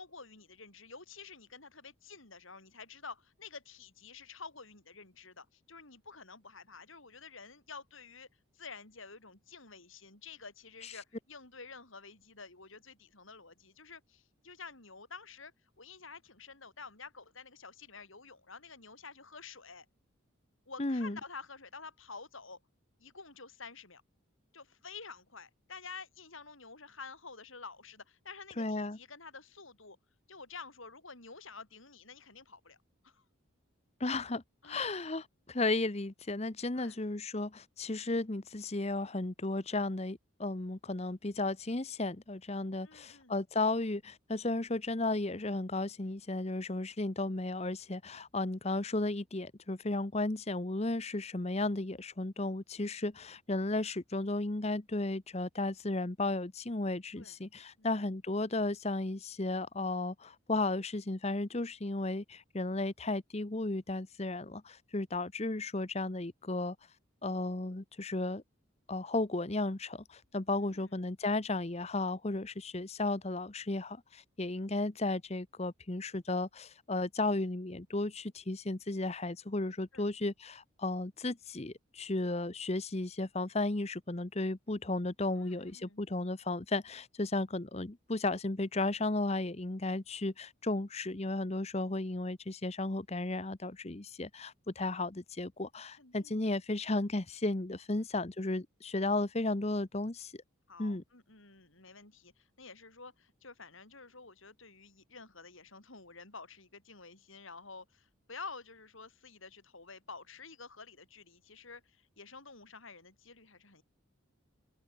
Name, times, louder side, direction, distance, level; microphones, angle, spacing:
voice 1, 0.0-8.3 8.5-15.5 15.8-19.9 20.7-22.6 23.0-24.0 24.5-30.0 30.3-32.8 33.0-33.2 34.6-34.9 36.7-37.0 42.8-43.4 57.2-57.4 57.8-57.9 70.5-70.9 79.9-80.1 85.3-86.0 96.0-96.5 97.9-98.0 100.7-113.8, left 4 dB, 70° left, 5.7 m, -50 dB
voice 2, 20.8-21.2 28.6-29.0 34.0-66.8 67.2-68.4 68.9-100.3 100.8-101.0, left 2 dB, 30° left, 0.9 m, -34 dB
head